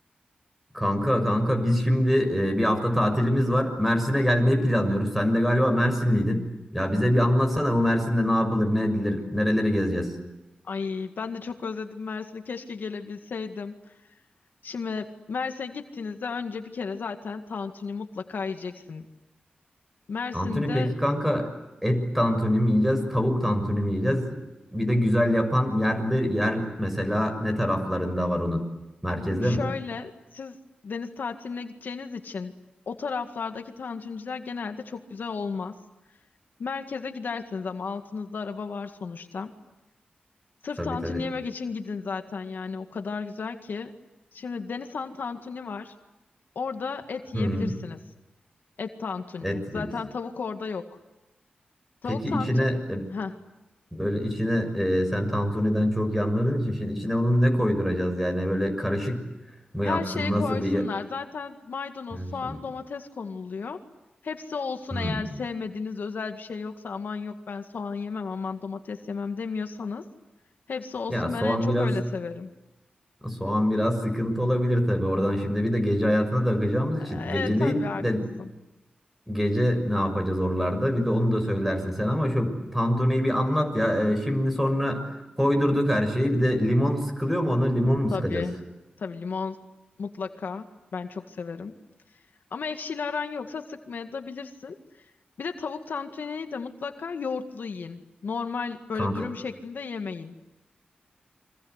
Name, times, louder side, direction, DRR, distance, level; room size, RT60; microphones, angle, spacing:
voice 1, 0.7-6.5 6.7-10.1 20.3-21.5 21.8-24.4 24.7-28.6 29.0-29.6 40.8-41.2 47.3-47.7 49.4-49.9 52.1-53.1 53.9-59.2 59.7-60.8 62.1-62.6 64.9-65.2 71.1-72.0 73.2-78.2 79.3-85.0 85.4-88.4 99.0-99.3, equal, 5° right, 6 dB, 6.6 m, -24 dB
voice 2, 10.6-13.8 14.6-19.1 20.1-20.9 29.3-30.6 30.8-32.5 32.9-35.8 36.6-39.5 40.6-43.9 44.3-45.9 46.6-48.0 48.8-50.8 52.0-52.8 53.1-53.3 59.8-63.8 64.2-70.0 70.7-72.5 77.0-78.0 78.4-78.5 88.1-88.5 89.0-89.6 90.0-90.7 90.9-91.7 92.5-95.0 95.4-100.4, left 5 dB, 75° left, 6 dB, 1.9 m, -34 dB
29.5 x 24.5 x 8.1 m, 0.98 s
wide cardioid pair, 80°, 3 cm